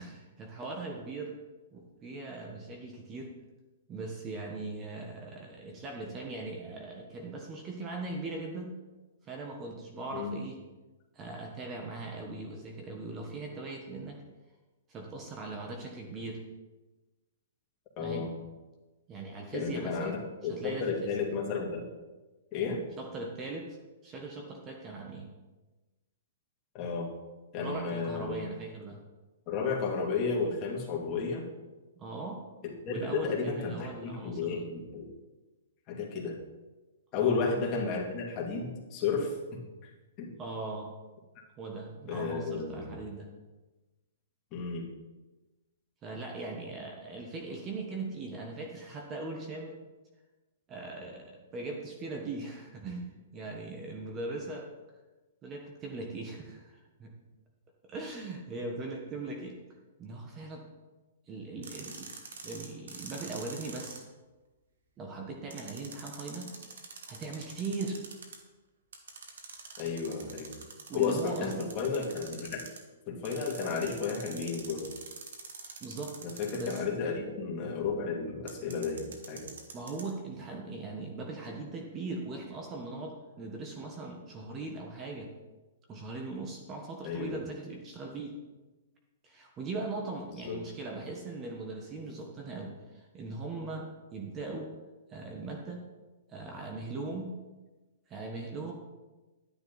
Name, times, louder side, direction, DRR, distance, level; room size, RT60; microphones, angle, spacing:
voice 1, 0.0-1.3 1.7-3.3 3.9-8.7 9.2-10.6 11.1-14.2 14.9-16.4 18.0-18.3 19.1-20.2 20.5-21.2 23.0-23.8 24.0-25.3 27.6-29.0 32.0-32.4 32.9-34.6 37.2-37.5 40.4-40.9 41.6-43.3 46.0-49.8 50.7-54.7 55.4-57.1 57.8-59.6 60.0-60.6 61.3-64.0 65.0-66.5 67.1-68.0 70.9-71.8 75.8-76.2 76.5-76.8 79.7-85.3 85.9-88.3 89.2-94.7 95.1-95.8 96.3-97.3 98.1-98.7, right 3 dB, 20° right, 2 dB, 1.3 m, -40 dB
voice 2, 18.0-18.3 19.5-21.8 22.5-22.8 26.7-27.1 27.5-28.4 29.5-31.4 32.6-35.1 35.9-36.4 37.1-39.6 40.2-40.3 42.1-43.0 44.5-44.9 69.8-70.6 70.9-72.7 73.1-75.0 76.2-79.5 87.0-87.4 90.4-90.6, left 5 dB, 30° left, -1 dB, 2.4 m, -33 dB
sound 1, 61.6-64.0 65.5-68.4 68.9-72.8 73.2-77.0 78.5-80.1, right 4 dB, 85° right, 2.2 m, -45 dB
11.5 x 10.0 x 4.1 m, 1.2 s
hypercardioid pair, 155°, 0 cm